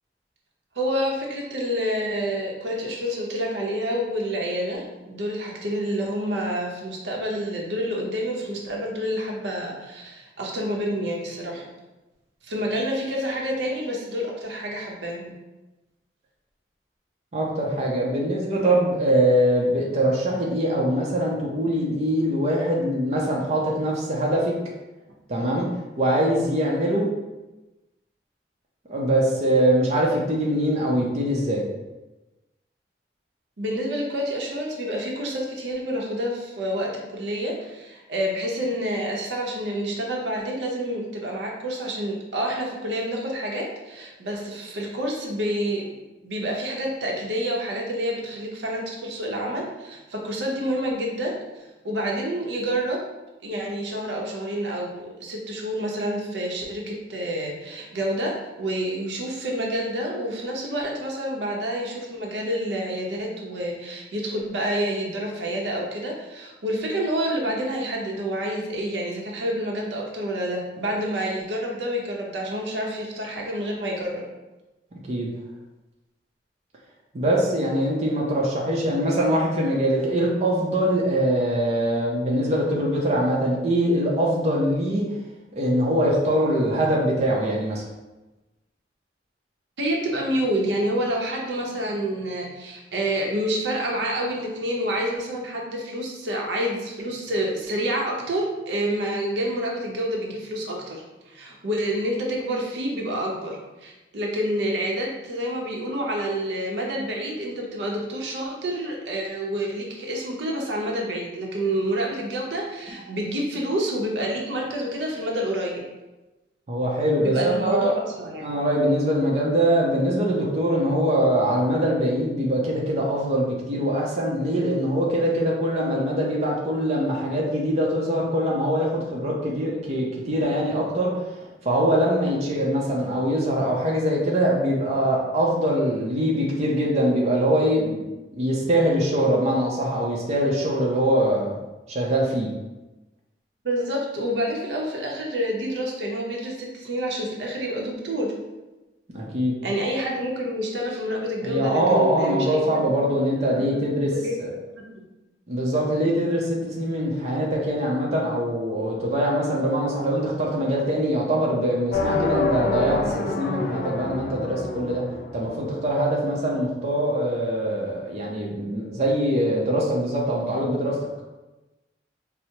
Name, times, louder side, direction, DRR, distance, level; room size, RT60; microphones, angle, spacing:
voice 1, 0.8-11.7 12.4-15.3 33.6-51.3 51.8-53.0 53.4-74.2 89.8-115.8 117.2-118.6 143.6-148.3 149.6-152.9 153.5-154.4 154.7-155.0, equal, 80° right, -1 dB, 0.6 m, -28 dB
voice 2, 17.3-24.5 25.3-25.7 26.0-27.1 28.9-31.6 74.9-75.3 77.1-85.0 85.5-87.9 116.7-117.9 118.4-131.2 131.6-138.1 138.3-141.6 141.9-142.5 149.1-149.6 151.4-154.1 154.4-154.5 155.5-165.0 165.3-171.0, right 1 dB, 40° right, -3 dB, 0.5 m, -23 dB
sound 1, 161.9-165.9, left 3 dB, 50° left, 0.4 m, -27 dB
4.4 x 2.0 x 2.7 m, 1.1 s
head